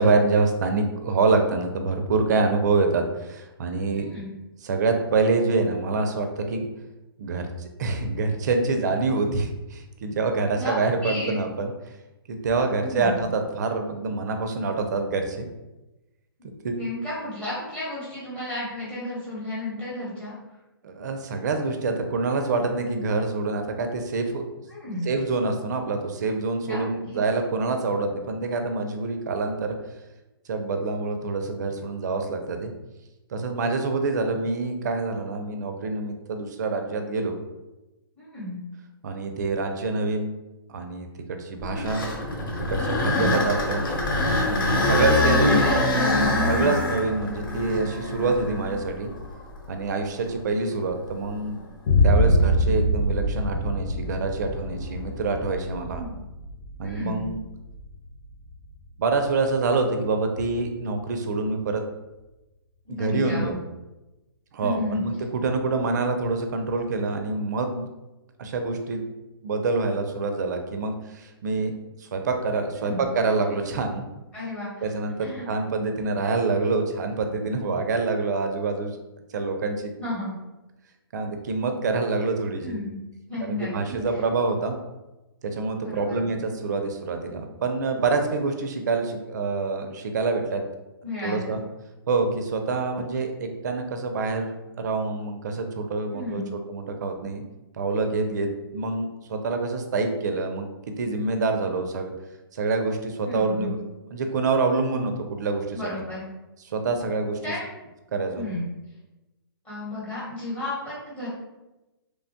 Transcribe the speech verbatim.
बाहेर जेव्हा स्थानिक व्हावं लागतं ना, तर भरपूर काही अनुभव येतात आणि हं. सगळ्यात पहिले जे आहे ना, मला असं वाटतं की घरचे घरच्यांची जाणीव होती, की जेव्हा घराच्या बाहेर पडतो ना बापरे! आपण, की तेव्हा घरचे हं. आठवतात. फार एकदम मनापासून आठवतात घरचे. तर ते नेमक्या कुठल्या-कुठल्या गोष्टी तुम्हाला आठवायच्या घर सोडल्यानंतर घरच्या? अ, सगळ्याच गोष्टी आता कोणालाच वाटत नाही, की घर सोडून आता काय ते सेफ हं. सेफ झोन असतो ना आपला तो. सेफ झोन सोडून नक्कीच. जायला कोणालाच आवडत नाही. पण ते काय आता मजबुरी कालांतरच्या बदलामुळं थोडंसं घर सोडून जावंच लागतं ते. तसंच माझ्यासोबतही झालं. मी काय झालं ना, मी नोकरीनिमित्त दुसऱ्या राज्यात गेलो हं. आणि ते राज्य नवीन आणि तिकडची भाषा, तिकडचे खाद्यपदार्थ सगळंच काही नवीन. सगळंच नवीन म्हणजे ती अशी सुरुवात होती माझ्यासाठी आणि आयुष्याची पहिली सुरुवात. तर मग त्यावेळेस घरचे एकदम विलक्षण आठवण यायची, घराची आठवण यायची, मित्र आठवायचे मला हं. आणि हं. मग बऱ्याच वेळा असं झालं होतं, की बाबा ती नोकरी सोडून मी परत घरी घरी येऊन जावं. जाऊ. हो, हं, पण हं. मग ते कुठं ना कुठं मनाला थोडंसं कंट्रोल केलं आणि मग अशा गोष्टीत बदल व्हायला सुरुवात झाला, की मग मी स्वयंपाक करायला स्वयंपाक हं. करायला लागलो छान. अरे वाह! त्याच्यानंतर छान पद्धतीनं राहायला लागलो, छान पद्धतीनं वागायला लागलो, आजूबाजूच्या लोकांची हां, हां. काय म्हणतात किंमत करायला लागलो थोडीशी. हं. कारण की नक्कीच. भाषेचा प्रभाव होता. त्याच्यामुळे तो बरोबर. प्रॉब्लेम यायचा सुरुवाती सुरुवातीला. पण अ, बऱ्याच काही गोष्टी शिकायला शिक अ, शिकायला भेटल्यात. मिळाल्या. थोडंसं हो, की स्वतः म्हणजे एकट्यानं कसं बाहेर राहून मग कसं छोटं-मोठं, हं. छोटं-मोठं का होत नाही, पावलं घेत-घेत मग स्वतःला कसं स्थायिक केलं. मग किती जिम्मेदार झालो. सग सगळ्या गोष्टी हं, स्वतःवर हं. निव म्हणजे कुणावर अवलंबून नव्हतो कुठल्या गोष्टीसाठी. बरोबर. स्वतः सगळ्या गोष्टी तर करायचो. हं. अ, बघा जेव्हा आपण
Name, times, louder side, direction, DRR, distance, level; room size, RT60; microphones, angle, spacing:
voice 1, 0.0-4.1 4.6-6.7 7.2-11.7 12.4-15.5 16.6-16.7 20.8-24.4 25.1-29.7 30.5-32.7 33.3-37.4 39.0-40.3 40.7-42.1 42.6-43.8 44.4-45.7 46.5-49.1 49.7-51.6 52.0-56.0 56.8-57.4 59.0-61.8 62.9-63.6 64.5-67.8 68.4-69.0 69.4-74.0 74.8-79.0 79.3-79.9 81.1-82.8 83.4-84.8 85.4-90.7 91.2-91.6 92.1-96.4 96.7-97.4 97.7-100.7 101.0-102.1 102.5-103.8 104.1-106.0 106.6-107.4 108.1-108.4, right 3 dB, 45° right, 5 dB, 0.4 m, -26 dB
voice 2, 3.9-4.3 10.6-10.8 11.0-11.4 12.8-13.2 16.6-20.3 24.7-25.1 26.6-26.8 27.1-27.2 38.2-38.6 42.9-43.4 45.1-46.7 55.9-56.1 56.8-57.2 62.9-63.6 64.6-65.0 72.8-73.0 74.3-74.9 75.2-75.5 80.0-80.3 82.6-83.0 83.3-84.0 85.8-86.2 91.0-91.5 96.1-96.5 103.2-103.8 105.7-106.3 107.4-107.6 108.3-108.6 109.6-111.3, left 1 dB, 10° left, -9 dB, 0.8 m, -32 dB
sound 1, 41.6-49.7 50.2-50.3 51.1-51.2 54.7-55.1, left 2 dB, 60° left, 0.7 m, -24 dB
Boom, 51.9-59.7, equal, 30° left, 0.3 m, -25 dB
3.1 x 2.1 x 2.7 m, 1.0 s
hypercardioid pair, 160°, 13 cm